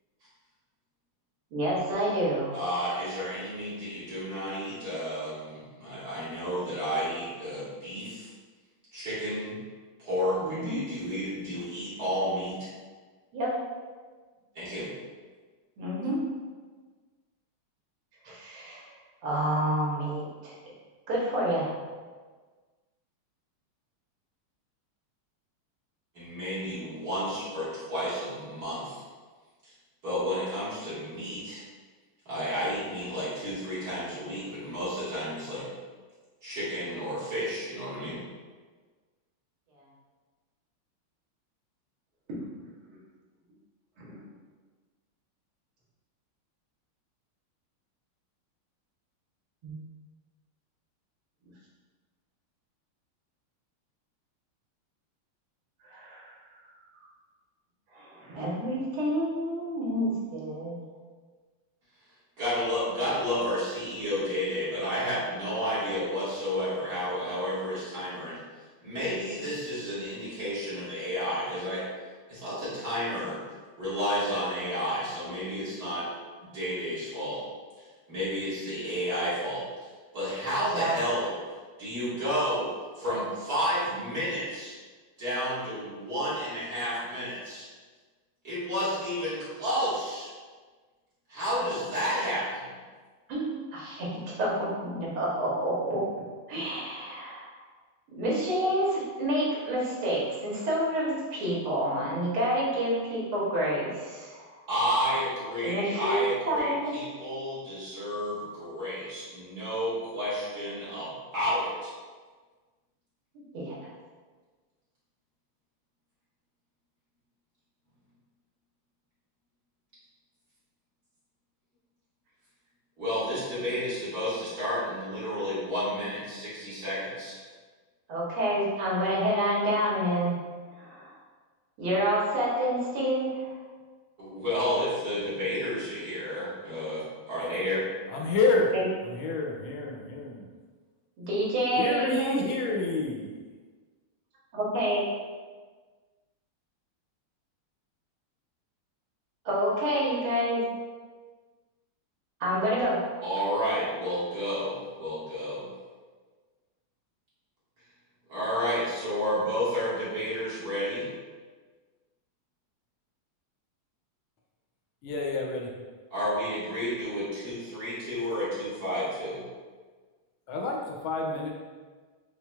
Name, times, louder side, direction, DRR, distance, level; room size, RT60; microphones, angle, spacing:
voice 1, 1.5-2.5 10.4-10.8 13.3-13.5 15.8-16.2 18.2-18.9 19.2-20.5 21.1-21.7 44.0-44.2 49.6-49.7 55.8-56.3 57.9-60.8 80.7-81.0 93.3-96.0 96.5-97.5 98.1-104.6 105.6-107.0 113.5-113.8 128.1-130.4 130.8-131.1 131.8-133.5 138.7-138.8 141.2-142.4 144.5-145.0 149.5-150.6 152.4-153.0, right 1 dB, 80° right, -5 dB, 1.8 m, -28 dB
voice 2, 2.5-8.3 8.9-9.6 10.0-12.7 14.6-14.9 26.1-29.0 30.0-31.6 32.3-35.7 36.4-38.2 62.4-68.4 68.8-71.8 72.3-73.4 73.8-76.1 76.4-77.4 78.1-79.6 80.1-81.3 81.8-82.7 83.0-84.7 85.2-87.6 88.4-90.3 91.3-92.7 104.7-111.9 123.0-127.4 134.2-137.8 153.2-155.7 158.3-161.1 166.1-169.4, equal, 50° right, -11 dB, 1.9 m, -31 dB
voice 3, 138.1-138.7 139.0-140.5 141.8-143.2 165.0-165.7 170.5-171.5, left 3 dB, 75° left, 0 dB, 1.3 m, -28 dB
5.7 x 2.4 x 2.3 m, 1.4 s
omnidirectional pair, 2.4 m